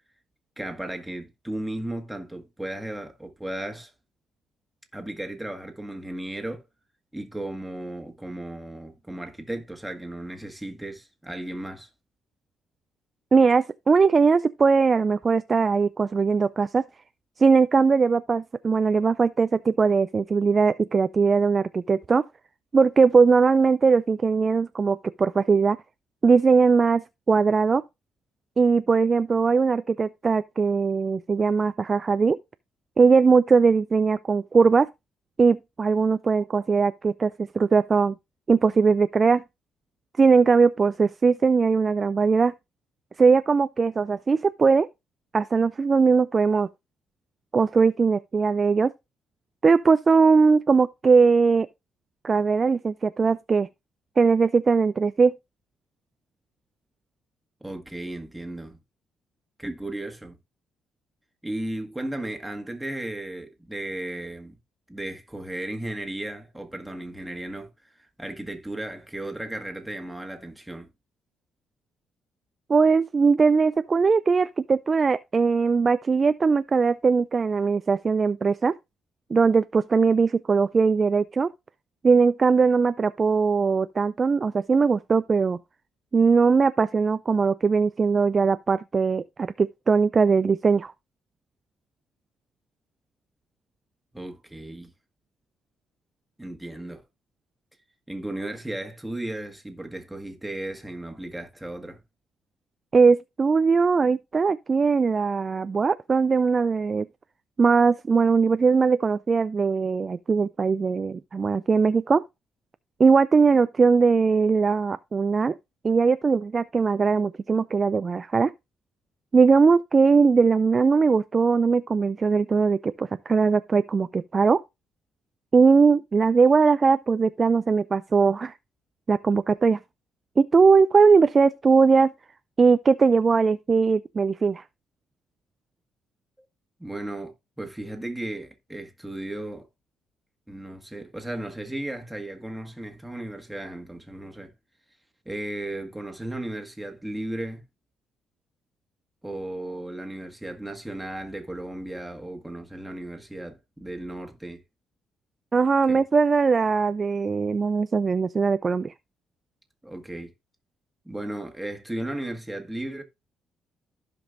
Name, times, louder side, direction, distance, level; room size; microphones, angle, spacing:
voice 1, 0.6-3.9 4.9-6.6 7.1-11.9 57.6-58.8 59.6-60.4 61.4-64.6 64.9-70.9 94.1-94.9 96.4-97.0 98.1-102.0 136.8-139.7 140.5-144.5 145.3-147.6 149.2-154.6 155.9-156.0 159.8-160.3 161.1-163.0, right 1 dB, 5° right, 1.8 m, -35 dB
voice 2, 13.3-16.8 17.4-22.2 22.7-25.8 26.2-27.0 27.3-27.8 28.6-32.4 33.0-34.9 35.4-38.1 38.5-39.4 40.2-42.5 43.2-44.9 45.3-46.7 47.5-48.9 49.6-51.7 52.2-53.7 54.2-55.3 72.7-78.7 79.3-81.5 82.0-85.6 86.1-90.9 102.9-107.1 107.6-112.2 113.0-115.5 115.8-118.5 119.3-124.6 125.5-128.5 129.1-129.8 130.4-132.1 132.6-134.6 155.5-158.9, right 5 dB, 35° right, 0.3 m, -20 dB
15.0 x 5.3 x 2.5 m
cardioid pair, 90°, 0 cm